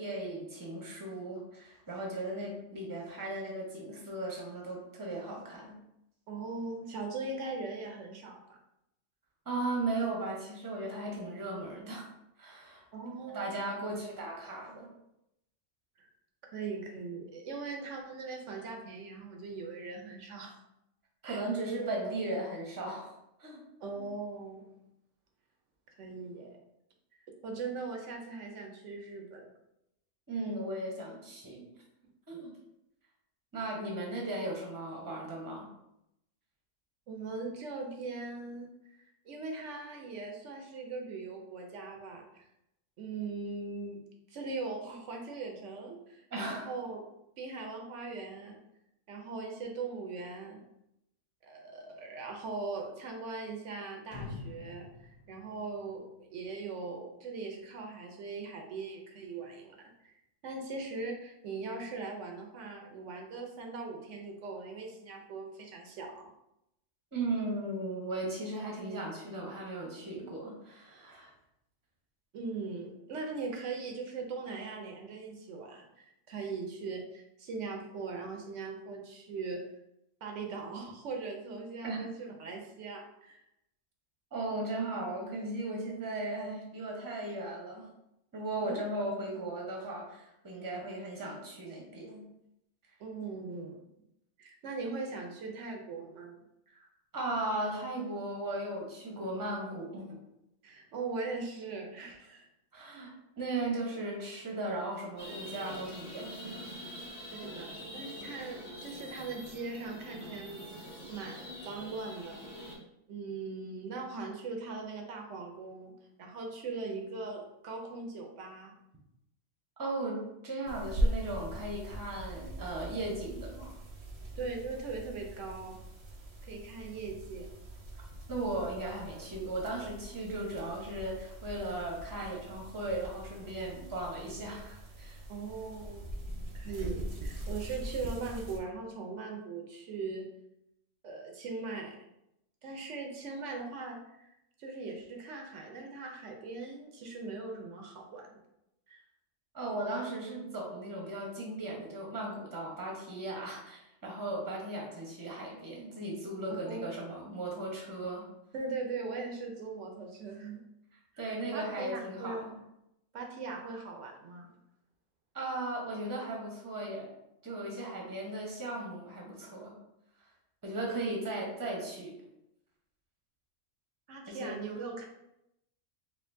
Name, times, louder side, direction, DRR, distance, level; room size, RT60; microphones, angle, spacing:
voice 1, 0.0-5.8 9.5-12.0 12.4-12.8 13.3-14.9 21.2-23.1 23.4-23.6 30.3-31.7 32.3-32.5 33.5-35.7 46.3-46.7 67.1-71.3 81.8-82.0 84.3-87.9 88.3-92.3 96.7-96.9 97.1-100.2 102.7-103.1 103.4-106.7 119.8-123.7 128.3-135.2 149.5-158.3 161.2-162.6 165.3-167.1 167.4-169.8 170.6-172.2 174.3-174.6, right 2 dB, 20° right, -2 dB, 0.8 m, -37 dB
voice 2, 6.3-8.6 12.9-13.5 13.9-14.0 16.0-16.1 16.5-20.6 21.2-21.4 23.8-24.6 25.9-26.6 27.4-29.5 37.1-39.0 39.3-42.5 43.0-44.0 44.3-47.0 47.4-48.6 49.1-50.6 51.4-60.1 60.4-66.3 72.3-79.6 80.2-83.4 88.6-88.8 93.0-93.8 94.4-96.4 100.6-102.5 102.9-103.0 107.3-112.4 113.1-115.9 116.2-118.7 124.4-125.8 126.4-127.5 135.3-136.1 136.5-140.3 141.0-142.0 142.6-144.3 144.6-148.4 148.9-149.0 156.7-156.8 158.5-160.6 161.1-162.5 163.1-164.5 174.1-175.0, right 4 dB, 75° right, 2 dB, 1.0 m, -40 dB
sound 1, 54.1-56.6, left 4 dB, 35° left, 0.4 m, -45 dB
sound 2, 105.2-112.7, equal, 85° left, 1.8 m, -45 dB
sound 3, 120.7-138.6, right 1 dB, 50° right, 0.4 m, -40 dB
4.3 x 2.8 x 2.6 m, 0.82 s
omnidirectional pair, 1.3 m